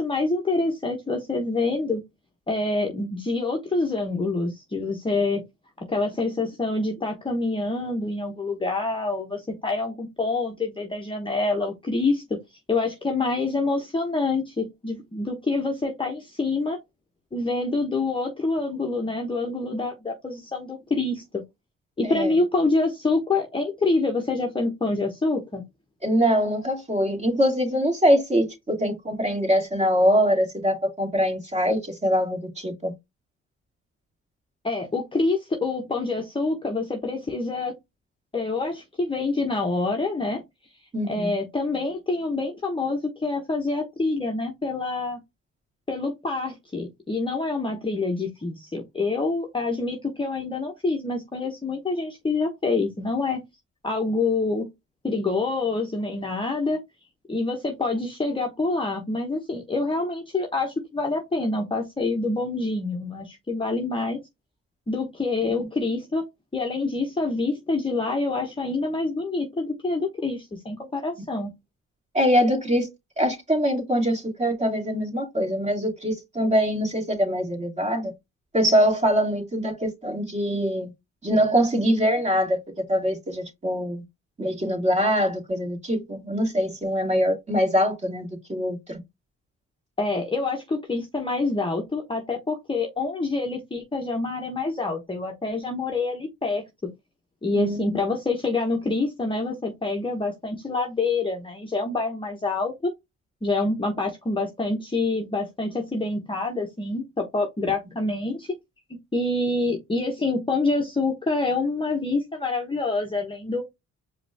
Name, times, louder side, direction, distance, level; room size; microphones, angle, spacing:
voice 1, 0.0-2.0 2.5-5.4 5.9-12.2 12.7-16.8 17.3-21.4 22.0-25.6 34.6-37.7 38.3-40.4 41.1-45.2 45.9-53.4 53.8-54.6 55.0-56.8 57.3-64.2 64.9-66.2 66.5-71.5 90.0-96.6 97.4-102.7 103.4-108.5 109.1-113.6, left 3 dB, 15° left, 1.0 m, -26 dB
voice 2, 26.0-32.9 40.9-41.3 65.6-65.7 72.1-72.9 73.2-78.1 78.5-80.9 81.2-82.6 82.9-84.0 84.4-89.0 97.5-98.0, equal, 20° right, 2.3 m, -23 dB
4.9 x 2.5 x 3.4 m
cardioid pair, 90°, 30 cm